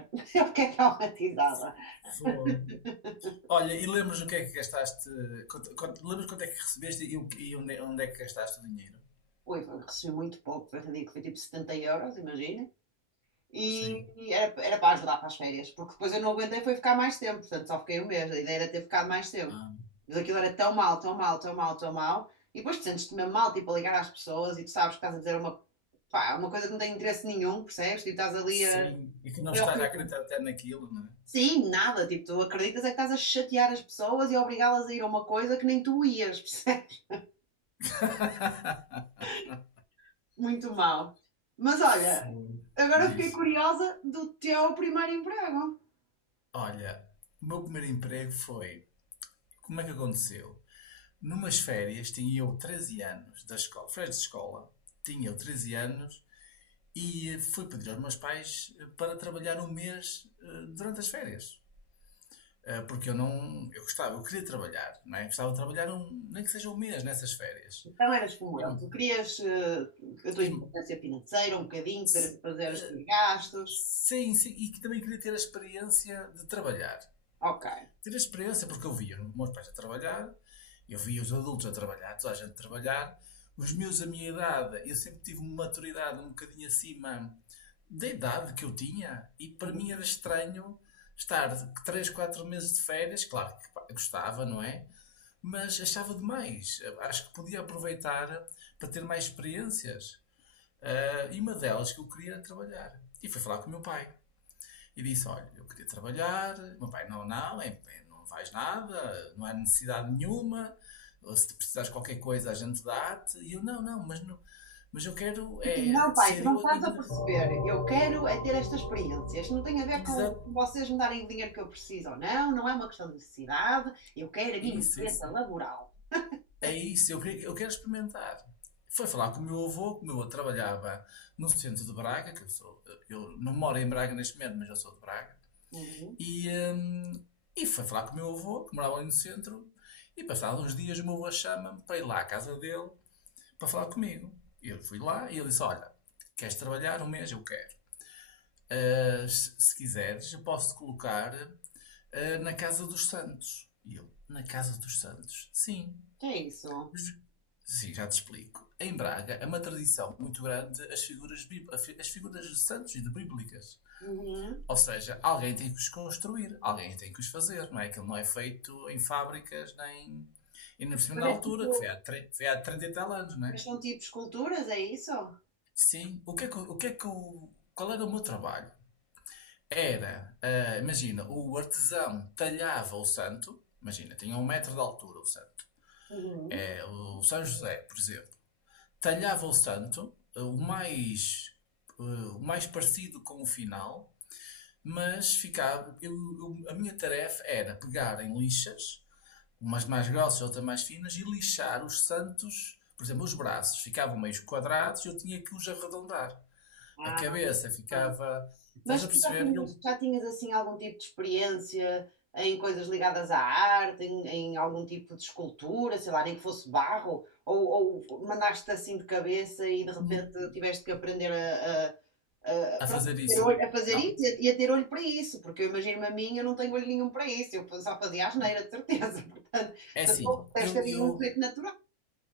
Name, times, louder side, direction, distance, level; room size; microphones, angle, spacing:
voice 1, 0.0-3.3 9.5-12.7 13.5-19.5 20.1-22.3 22.5-25.5 26.1-28.9 29.5-30.0 31.3-37.2 39.2-39.5 40.4-41.1 41.6-42.3 42.8-45.7 68.0-73.8 77.4-77.8 89.6-89.8 115.8-125.8 126.1-126.7 135.7-136.2 156.2-156.9 164.0-164.6 171.2-171.3 171.6-171.8 173.5-175.3 186.1-186.6 207.0-207.2 207.9-208.1 208.9-212.0 212.3-217.2 217.5-221.9 222.4-223.0 223.3-230.0 230.3-231.7, right 3 dB, 50° right, 0.6 m, -30 dB
voice 2, 2.0-2.7 3.2-9.0 13.7-14.0 19.5-19.8 28.5-31.2 37.8-39.6 42.2-42.6 43.0-43.3 46.5-47.1 47.4-48.8 49.2-49.3 49.7-54.7 55.1-56.6 57.0-61.6 62.3-67.8 68.6-68.9 70.4-70.7 72.1-72.3 72.7-73.0 73.8-77.1 78.0-95.1 95.4-100.2 100.8-104.1 104.6-117.0 119.9-120.5 124.6-125.3 126.6-128.5 128.9-135.3 135.7-137.3 137.6-143.0 143.4-145.9 146.4-147.7 148.0-148.4 148.7-156.1 156.9-157.1 157.7-173.6 175.8-177.5 177.8-178.7 179.3-185.5 185.9-188.3 188.7-191.5 192.0-199.0 199.3-206.4 206.7-208.5 208.9-209.8 220.0-220.6 222.8-223.5 223.9-224.0 228.4-228.5 230.0-231.2, left 7 dB, 70° left, 0.9 m, -34 dB
sound 1, 117.1-121.5, left 3 dB, 35° left, 0.6 m, -35 dB
2.4 x 2.0 x 2.8 m
omnidirectional pair, 1.5 m